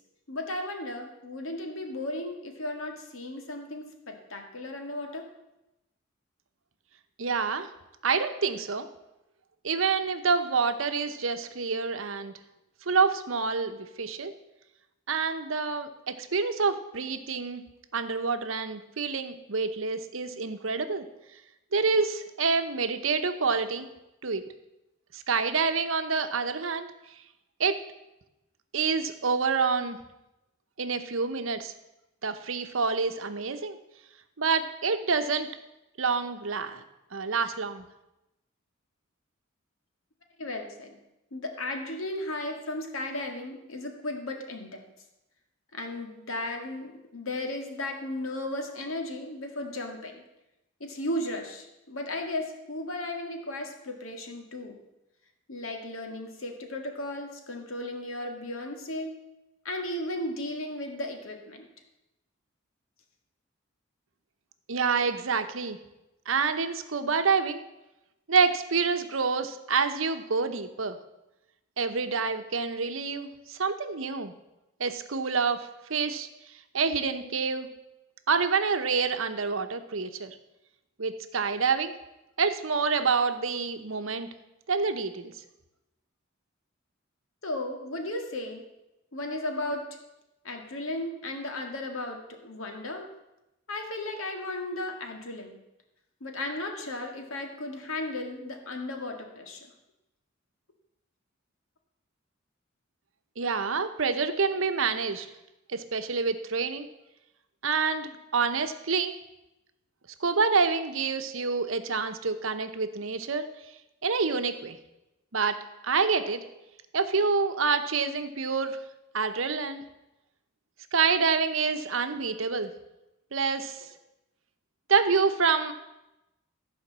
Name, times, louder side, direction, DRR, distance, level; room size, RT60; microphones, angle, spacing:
voice 1, 0.3-5.3 40.4-41.0 41.3-44.9 45.7-50.2 50.8-54.8 55.5-59.1 59.6-61.7 87.4-88.6 89.1-89.9 90.4-93.1 93.7-95.6 96.2-99.7, left 1 dB, 85° left, 4 dB, 1.9 m, -35 dB
voice 2, 7.2-7.7 8.0-8.9 9.6-12.3 12.9-14.3 15.1-17.6 17.9-21.1 21.7-23.9 24.2-24.4 25.1-26.9 27.6-27.8 28.7-30.0 30.8-31.7 32.2-33.8 34.4-35.5 36.0-36.8 37.1-37.8 64.7-65.8 66.3-67.6 68.3-71.0 71.8-74.3 74.8-76.3 76.7-77.7 78.3-80.4 81.0-82.0 82.4-84.3 84.7-85.3 103.4-105.3 105.7-106.9 107.6-109.1 110.2-113.5 114.0-114.8 115.3-115.6 115.8-116.4 116.9-118.8 119.1-119.8 120.9-122.7 123.3-123.9 124.9-125.7, right 5 dB, 80° right, 9 dB, 0.9 m, -27 dB
14.5 x 5.2 x 7.4 m, 0.94 s
head